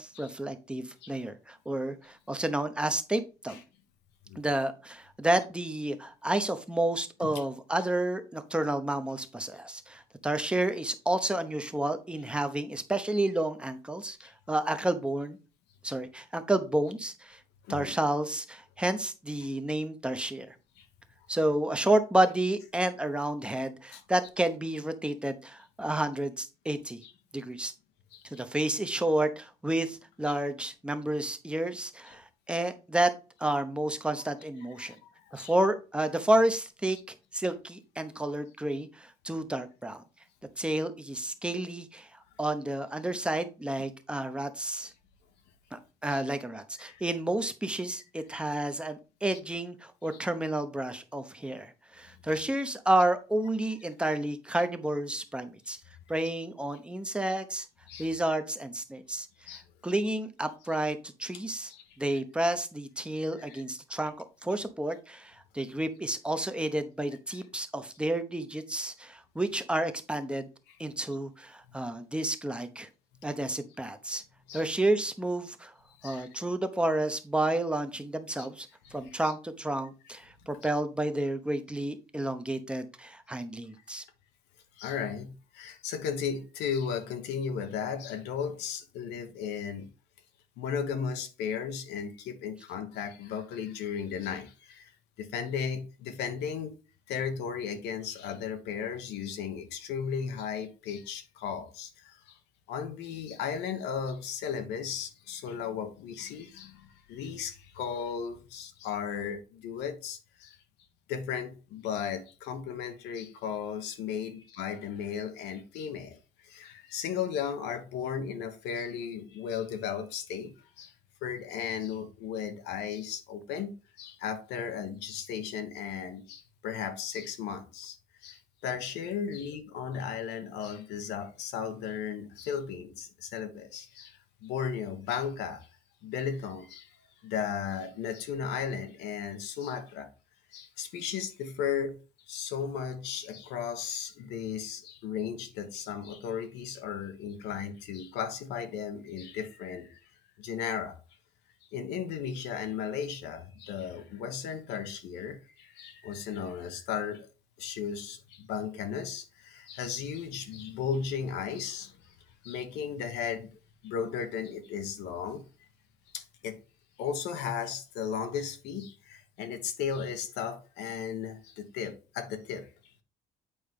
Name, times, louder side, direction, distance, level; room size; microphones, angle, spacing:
voice 1, 0.0-3.6 4.4-15.4 15.8-17.4 17.7-20.5 21.3-27.0 27.3-27.7 28.3-33.1 33.4-35.0 35.3-37.0 37.3-40.0 40.6-42.1 42.4-44.9 45.7-55.8 56.1-57.7 58.0-59.3 59.8-61.7 62.0-70.5 70.8-72.9 73.2-74.2 74.5-75.7 76.0-84.0, right 1 dB, 5° right, 0.9 m, -30 dB
voice 2, 17.6-17.9 20.8-20.9 23.9-24.0 27.0-27.1 28.1-28.4 34.8-35.5 46.1-46.2 46.8-47.0 49.3-49.4 52.3-52.4 57.9-58.1 59.5-59.6 61.7-62.0 63.5-63.6 67.3-67.4 70.7-70.8 74.5-74.6 76.0-76.3 78.3-78.5 78.8-79.2 84.7-89.9 90.6-94.9 95.2-96.7 97.1-102.4 102.7-110.6 111.1-120.9 121.2-135.7 136.0-137.0 137.2-140.1 140.5-142.0 142.3-150.0 150.4-151.0 151.7-157.3 157.6-162.1 162.4-163.6 163.8-165.4 166.1-166.6 167.0-172.7, left 7 dB, 90° left, 1.2 m, -35 dB
8.6 x 4.6 x 3.6 m
cardioid pair, 110°, 17 cm